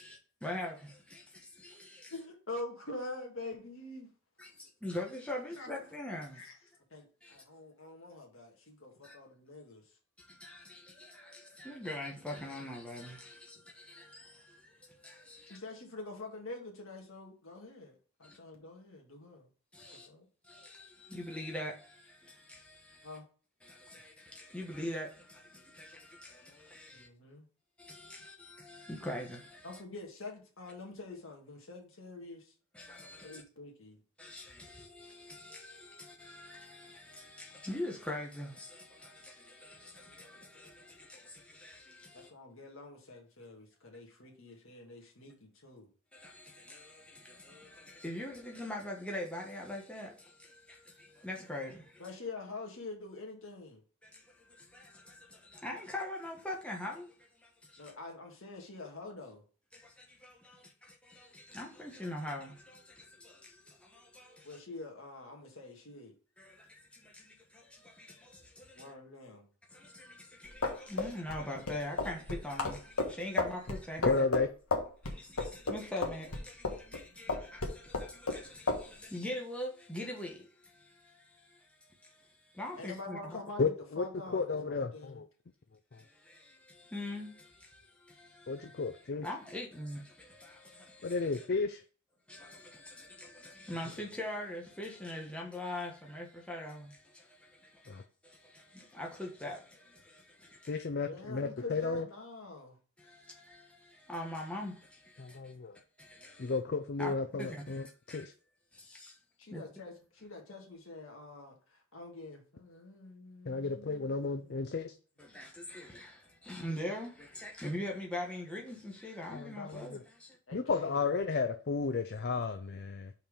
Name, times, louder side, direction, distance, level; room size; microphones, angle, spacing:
voice 1, 0.0-2.1 4.4-6.4 7.2-7.4 9.0-9.2 10.2-15.6 18.2-18.4 19.7-20.1 20.4-23.2 23.6-27.1 27.8-29.8 32.7-33.4 34.2-42.3 46.1-52.0 54.0-57.9 59.7-64.6 66.4-68.9 69.7-74.2 75.0-83.4 85.9-91.5 92.3-100.8 103.0-105.5 106.0-106.6 107.0-107.1 107.4-108.3 108.7-109.2 109.5-109.6 115.2-120.4, left 1 dB, 5° left, 1.2 m, -43 dB
voice 2, 2.1-4.1 4.6-4.7 5.6-5.8 6.3-6.6 6.9-9.9 15.5-19.5 19.9-20.3 23.0-23.2 26.9-27.5 29.6-32.5 33.2-34.0 42.1-45.9 52.0-53.8 57.8-59.4 64.4-66.1 68.8-69.5 82.8-85.2 101.1-102.8 109.4-114.8 120.5-121.0, left 2 dB, 60° left, 2.0 m, -46 dB
sound 1, 70.4-77.0 77.3-78.4 78.7-78.9, left 3 dB, 80° left, 1.5 m, -33 dB
voice 3, 74.0-74.5 83.6-84.1 84.3-85.2 85.9-86.0 88.5-89.3 91.0-91.8 97.9-98.0 100.7-102.1 105.2-105.8 106.4-108.3 113.5-114.9 119.3-120.0 120.5-123.1, left 4 dB, 45° left, 0.4 m, -33 dB
5.6 x 4.5 x 5.0 m
head